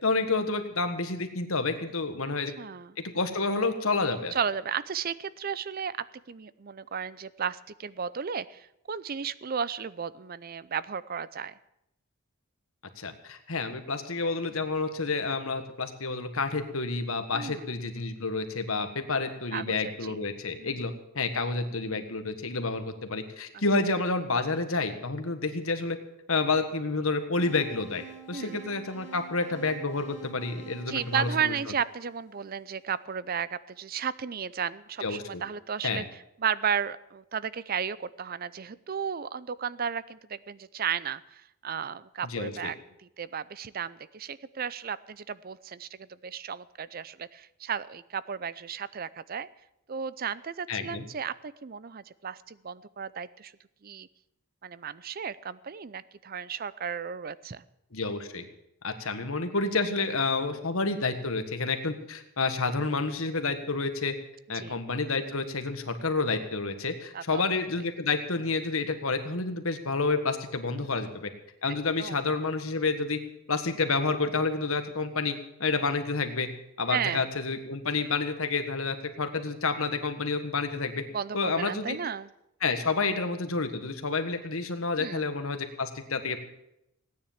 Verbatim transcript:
তো অনেকটা হয়তোবা দাম বেশি দিয়ে কিনতে হবে। কিন্তু মনে হয় যে আচ্ছা। একটু কষ্টকর হলেও চলা যাবে চলা আরকি। যাবে। আচ্ছা সেক্ষেত্রে আসলে আপনি কি মি মনে করেন যে প্লাস্টিকের বদলে কোন জিনিসগুলো আসলে বদ মানে ব্যবহার করা যায়? আচ্ছা। হ্যাঁ, আমি প্লাস্টিকের বদলে যেমন হচ্ছে যে আমরা হচ্ছে প্লাস্টিকের বদলে কাঠের তৈরি বা হুম, বাঁশের তৈরি যে জিনিসগুলো রয়েছে বা পেপারের তৈরি কাগজের ব্যাগগুলো জি। রয়েছে হুম, এগুলো হুম। হ্যাঁ, কাগজের তৈরি ব্যাগগুলো রয়েছে এগুলো ব্যবহার করতে পারি। কি হয় আচ্ছা। যে আমরা যখন বাজারে যাই তখন কিন্তু দেখি যে আসলে আ বাজার থেকে বিভিন্ন ধরনের পলি ব্যাগগুলো দেয়। তো হুম। সেক্ষেত্রে হচ্ছে আমরা কাপড়ের একটা ব্যাগ ব্যবহার করতে পারি। এটার জি, জন্য একটা বা ভালো ধরেন এই যে সলিউশন। আপনি যেমন বললেন যে কাপড়ের ব্যাগ আপনি যদি সাথে নিয়ে যান জি, সবসময় অবশ্যই। তাহলে তো আসলে হ্যাঁ, বারবার উ তাদেরকে ক্যারিও করতে হয় না। যেহেতু আ দোকানদাররা কিন্তু দেখবেন যে চায় না আ জি, কাপড়ের অবশ্যই। ব্যাগ দিতে বা বেশি দাম দেখে। সেক্ষেত্রে আসলে আপনি যেটা বলছেন সেটা কিন্তু বেশ চমৎকার যে আসলে সা ওই কাপড় ব্যাগ যদি সাথে রাখা যায়। তো জানতে হ্যাঁ, চাচ্ছিলাম একদম। যে আপনার কি মনে হয় যে প্লাস্টিক বন্ধ করার দায়িত্ব শুধু কি মানে মানুষের, কোম্পানির নাকি ধরেন সরকারেরও রয়েছে? জি, অবশ্যই। আচ্ছা আমি মনে করি যে আসলে আ সবারই দায়িত্ব রয়েছে। এখানে একজন আ সাধারণ মানুষ হিসেবে দায়িত্ব রয়েছে, আ জি, কোম্পানির দায়িত্ব রয়েছে, একজন সরকারেরও দায়িত্ব রয়েছে। তা তো সবারই যদি অবশ্যই। একটা দায়িত্ব নিয়ে যদি এটা করে তাহলে কিন্তু বেশ ভালোভাবে প্লাস্টিকটা বন্ধ করা যেতে পারে। এখন যদি আমি একদম। সাধারণ মানুষ হিসেবে যদি প্লাস্টিকটা ব্যবহার করি তাহলে কিন্তু দেখা যাচ্ছে কোম্পানি আ এটা বানাইতে থাকবে। আবার হ্যাঁ, দেখা যাচ্ছে যদি কোম্পানি বানাইতে থাকে তাহলে দেখা যাচ্ছে সরকার যদি চাপ না দেয় কোম্পানিও বানাইতে থাকবে। বন্ধ তো করবে আমরা না, যদি তাই না? হ্যাঁ, সবাই এটার মধ্যে জড়িত। যদি সবাই মিলে একটা ডিসিশন নেওয়া যায় হুম। তাহলে মনে হয় যে প্লাস্টিকটা থেকে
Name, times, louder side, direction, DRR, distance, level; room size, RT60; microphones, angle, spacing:
voice 1, 0.0-2.5 3.1-4.3 13.0-26.0 26.3-31.5 35.0-35.4 35.8-36.0 42.2-42.7 50.7-51.1 57.9-58.4 58.8-64.2 64.5-71.3 71.6-73.2 73.5-76.5 76.8-81.0 81.3-82.0 82.6-86.4, left 3 dB, 70° left, 8 dB, 1.6 m, -29 dB
voice 2, 2.6-2.9 4.3-11.5 17.3-17.7 19.5-20.2 20.6-20.8 28.3-28.6 30.9-36.0 36.4-42.8 43.2-45.9 46.2-49.5 49.9-53.5 53.8-54.1 54.6-57.6 64.5-64.8 67.1-67.4 70.7-71.0 71.7-72.2 76.9-77.3 81.1-82.3 85.0-85.3, right 7 dB, 40° right, 18 dB, 0.5 m, -34 dB
sound 1, 27.3-32.5, right 7 dB, 15° right, 5.9 m, -48 dB
17.5 x 9.7 x 7.4 m, 0.84 s
head